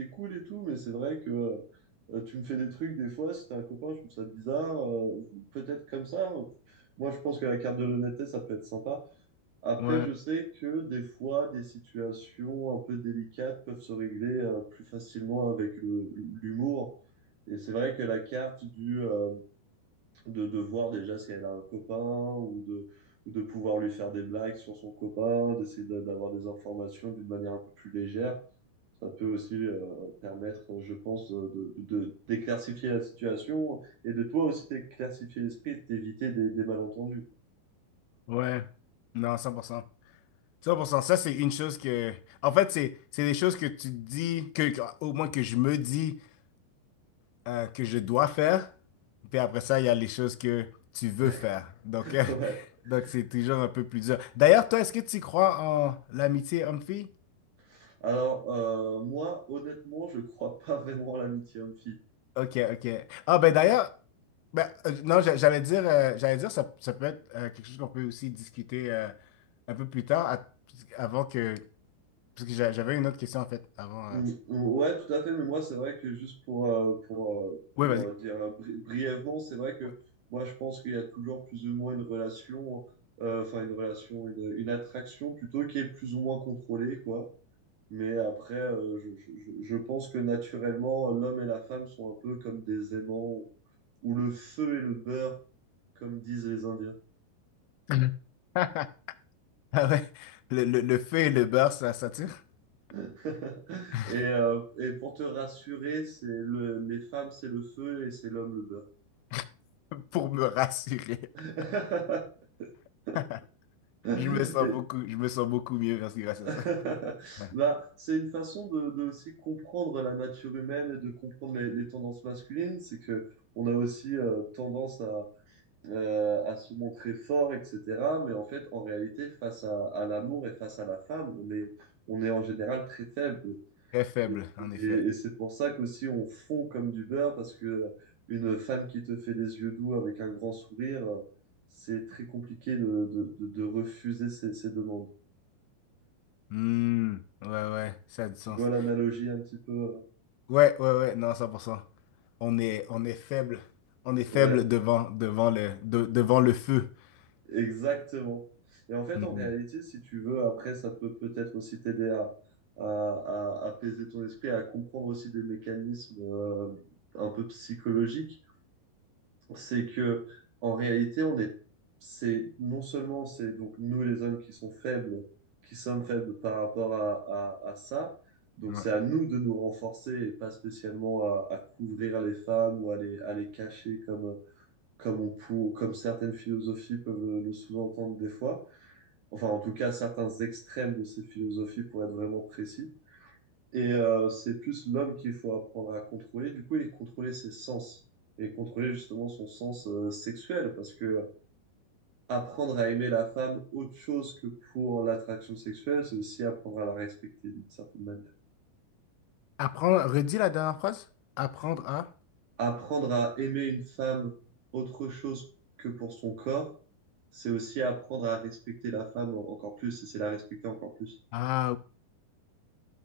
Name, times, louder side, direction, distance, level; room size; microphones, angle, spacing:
voice 1, 0.0-1.6 2.1-9.0 9.6-14.7 14.9-17.0 17.5-19.4 20.3-22.9 23.3-28.4 29.0-37.2 51.2-51.5 52.0-52.5 52.9-53.2 57.7-62.0 74.1-77.6 77.9-79.9 80.3-82.8 83.2-87.3 87.9-93.4 94.0-95.4 96.0-97.0 102.9-108.8 111.3-112.3 112.6-112.7 113.1-113.2 114.0-114.8 116.4-123.3 123.6-125.3 125.8-131.7 132.1-133.6 134.3-137.9 138.3-141.2 141.8-145.1 148.5-150.0 154.3-154.6 157.5-158.4 158.9-162.3 162.8-166.8 167.1-168.3 169.5-171.5 172.0-175.2 175.7-178.1 178.6-184.4 185.0-188.9 189.3-193.3 193.7-198.0 198.4-201.3 202.3-207.1 207.4-208.3 212.6-214.3 214.7-215.4 215.8-216.7 217.3-221.2, right 5 dB, 70° right, 2.0 m, -33 dB
voice 2, 38.3-38.7 39.2-39.8 40.6-42.2 42.4-46.1 47.5-48.7 49.3-50.7 51.0-52.3 52.9-57.1 62.4-63.9 64.5-69.1 69.7-70.4 70.9-71.6 72.4-74.2 77.8-78.1 97.9-98.1 98.6-98.9 99.7-102.4 103.9-104.1 109.3-109.4 109.9-111.2 113.2-113.4 114.2-116.5 133.9-135.0 146.5-148.6 150.5-151.8 152.4-153.6 154.1-156.9 159.2-159.5 178.7-178.9 209.6-211.0 211.4-212.1 221.3-221.8, left 15 dB, 85° left, 2.4 m, -27 dB
13.0 x 5.9 x 2.5 m
omnidirectional pair, 4.5 m